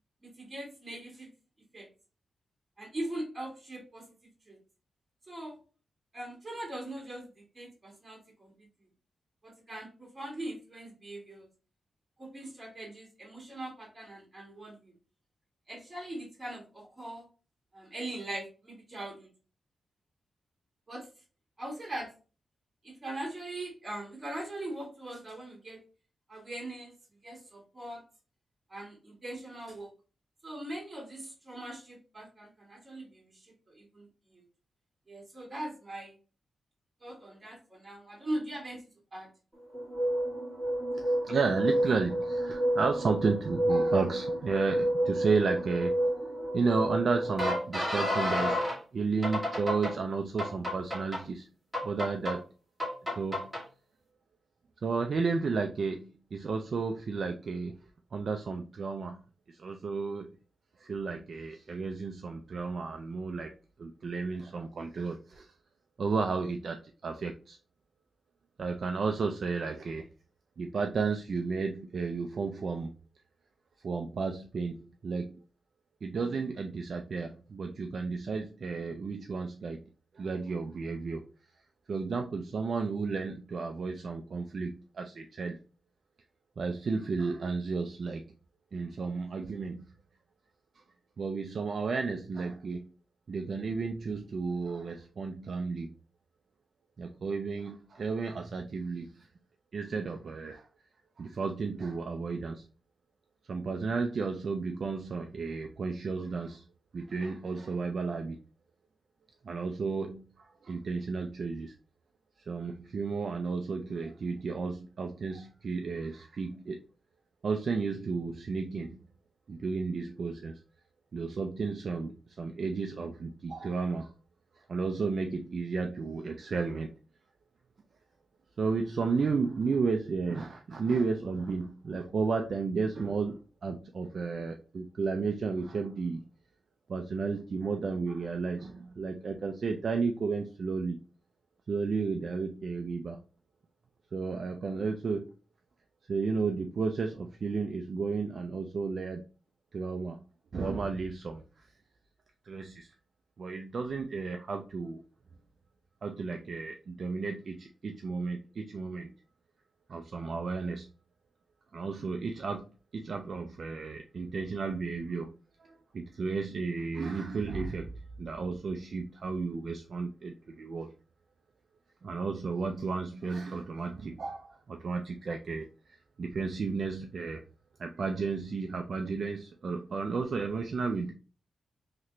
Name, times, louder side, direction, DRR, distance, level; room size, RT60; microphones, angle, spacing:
voice 1, 0.2-1.3 1.7-1.9 2.8-4.1 4.4-4.6 5.3-5.6 6.1-8.7 9.4-11.5 12.2-14.9 15.7-17.3 17.7-19.3 20.9-21.1 21.6-22.1 22.8-25.8 26.3-26.9 27.2-28.0 28.7-29.9 30.4-34.4 35.1-36.2 37.0-39.3, right 1 dB, 25° right, -2 dB, 1.6 m, -41 dB
sound 1, 39.7-48.8 49.2-49.9 50.4-51.2 51.7-52.3 52.8-53.6, equal, ahead, 1.6 m, -30 dB
voice 2, 40.9-46.0 46.5-48.6 48.9-51.5 51.8-52.5 53.1-53.5 54.8-57.8 58.1-59.2 59.5-60.3 60.8-63.5 63.8-65.5 66.0-67.6 68.6-70.1 70.6-72.9 73.8-75.4 76.0-79.8 80.1-81.3 81.9-85.6 86.6-88.2 88.7-89.8 91.2-92.9 93.3-96.0 97.0-99.3 99.7-100.7 101.2-102.7 103.5-106.7 106.9-108.4 109.4-111.7 112.5-116.8 117.4-119.0 119.5-120.6 121.1-124.1 124.6-126.9 128.6-136.2 136.9-141.0 141.7-143.2 144.1-145.3 146.1-149.2 149.7-150.2 150.5-151.7 152.4-152.9 153.4-155.0 156.0-159.1 159.9-160.9 161.7-167.9 168.2-170.9 172.0-177.4 177.8-181.1, right 4 dB, 55° right, 4 dB, 0.3 m, -33 dB
3.2 x 2.8 x 2.5 m, 0.35 s
wide cardioid pair, 130°, 0 cm